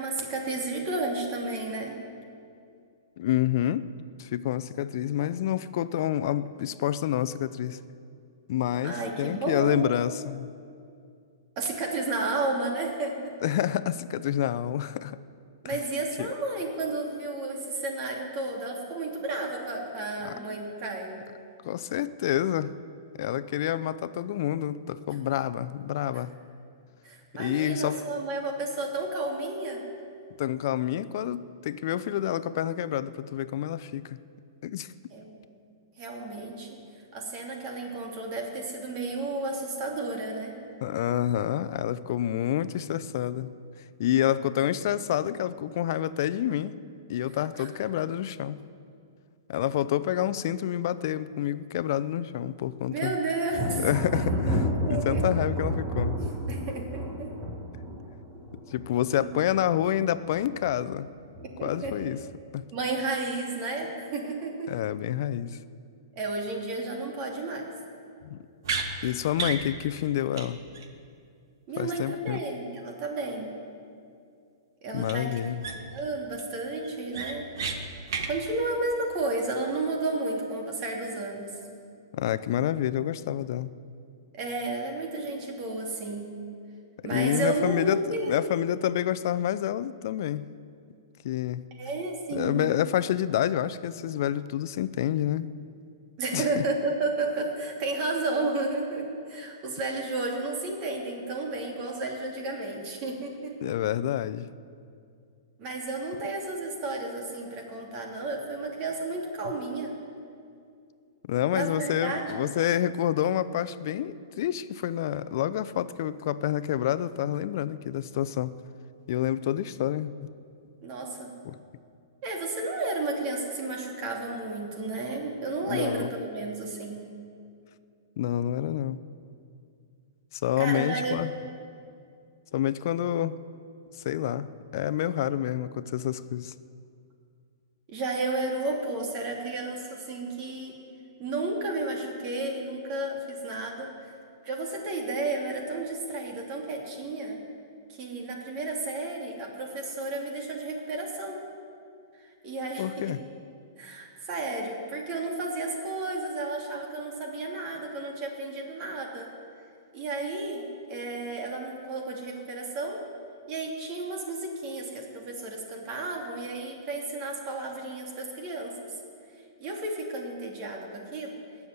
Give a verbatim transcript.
Uma cicatriz gigante também, né? Uhum. Ficou uma cicatriz, mas não ficou tão ah, exposta não a cicatriz. Mas Ai, que tem aqui a bom. lembrança. A cicatriz na alma, né? A cicatriz na alma. Mas e a sua Que- mãe quando viu esse cenário todo? Ela ficou muito brava com a, com a mãe do Caio. Com certeza. Ela queria matar todo mundo. Tá- Ficou braba, braba. E Amiga, só sua mãe é uma pessoa tão calminha. tão calminha quando tem que ver o filho dela com a perna quebrada pra tu ver como ela fica. Realmente, a cena que ela encontrou deve ter sido meio assustadora, né? Aham, ela ficou muito estressada. E ela ficou tão estressada que ela ficou com raiva até de mim. E eu tava todo quebrado no chão. Ela faltou pegar um cinto e me bater comigo quebrado no chão por conta Meu Deus! de tanta raiva que ela ficou. Tipo, você apanha na rua e ainda apanha em casa. Quase foi isso. Mãe raiz, né? É, bem raiz. É, hoje em dia já não pode mais. E sua mãe, que, que fim deu ela? Minha Faz mãe tá tempo que. bem, ela tá bem. Ela tá aqui Maravilha. cuidando bastante, né? Continua a mesma coisa, ela não mudou muito com o passar dos anos. Ah, que maravilha, eu gostava dela. É, ela é muita gente boa, assim. E Mas minha eu família, não. minha família também gostava mais dela também. Que É, é, é sim. faixa de idade, eu acho que esses velhos tudo se entende, né? Tem razão. Os velhos de hoje não se entendem tão bem igual os velhos de antigamente. É verdade. Mas eu não tenho essas histórias assim pra contar, não. Eu fui uma criança muito calminha. Não, Na mas você, verdade, você recordou uma parte bem triste que foi na, logo a foto que eu com a perna quebrada, eu tava lembrando aqui da situação. E eu lembro toda a história. nossa. É, você não era uma criança que se machucava muito, né? Eu não lembro, Não, pelo menos assim. não, não era não. Cara, Somente quando, mas somente quando, sei lá, é meio raro mesmo acontecer essas coisas. já eu era o oposto. Era criança assim que nunca me machuquei, nunca fiz nada. Pra você ter ideia, eu era tão distraída, tão quietinha, que na primeira série a professora me deixou de recuperação. E Por quê? aí, sério, porque eu não fazia as coisas, ela achava que eu não sabia nada, que eu não tinha aprendido nada. E aí, é, ela me colocou de recuperação, e aí tinha umas musiquinhas que as professoras cantavam, e aí para ensinar as palavrinhas para as crianças. E eu fui ficando entediada com aquilo,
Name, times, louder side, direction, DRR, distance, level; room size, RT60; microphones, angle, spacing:
voice 1, 0.0-2.0 8.8-9.9 11.6-13.3 15.6-21.2 27.0-29.8 35.1-35.4 36.0-36.8 37.1-40.5 47.6-47.7 52.9-53.9 54.7-55.2 56.5-57.3 59.2-59.3 61.4-61.9 62.7-64.7 66.2-67.7 71.7-73.5 74.8-75.3 75.6-77.5 78.2-81.5 84.3-86.3 87.0-88.3 91.8-92.6 96.2-103.5 105.6-109.9 111.5-112.4 120.8-121.3 122.2-127.0 130.6-131.2 137.9-140.7 141.2-144.1 144.4-147.4 147.9-151.4 152.2-153.1 153.8-159.3 159.9-163.0 163.5-168.7 169.6-171.4, right 2 dB, 35° right, 0 dB, 3.0 m, -32 dB
voice 2, 3.2-3.9 4.2-7.8 8.5-10.5 13.4-15.2 16.2-16.3 20.2-20.3 21.6-22.7 23.1-26.3 27.3-28.0 30.4-34.2 34.6-34.9 40.8-43.5 44.0-46.7 47.1-48.6 49.5-53.1 53.8-56.2 58.7-61.1 61.6-62.2 62.5-62.6 64.7-65.6 68.2-68.4 69.0-70.6 71.8-72.4 74.9-75.6 82.1-83.7 87.1-90.5 91.2-91.6 92.3-95.5 96.3-96.6 103.6-104.5 111.3-118.5 119.1-120.3 121.4-121.6 125.7-126.1 128.2-129.0 130.3-131.3 132.5-133.4 134.0-134.5 134.7-136.5 152.8-153.2, left 11 dB, 55° left, 15 dB, 0.6 m, -28 dB
Thunder, 53.5-60.0 60.3-60.9 61.4-62.2, equal, 20° right, 1.8 m, -31 dB
sound 1, 68.6-68.9 69.4-69.6 70.0-70.1 70.3-70.5 70.7-70.9 75.0-75.1 75.6-76.0 76.4-76.5 76.8-77.8 78.1-78.3, right 5 dB, 70° right, 1.8 m, -31 dB
19.0 x 7.2 x 9.6 m, 2.4 s
hypercardioid pair, 150°, 2 cm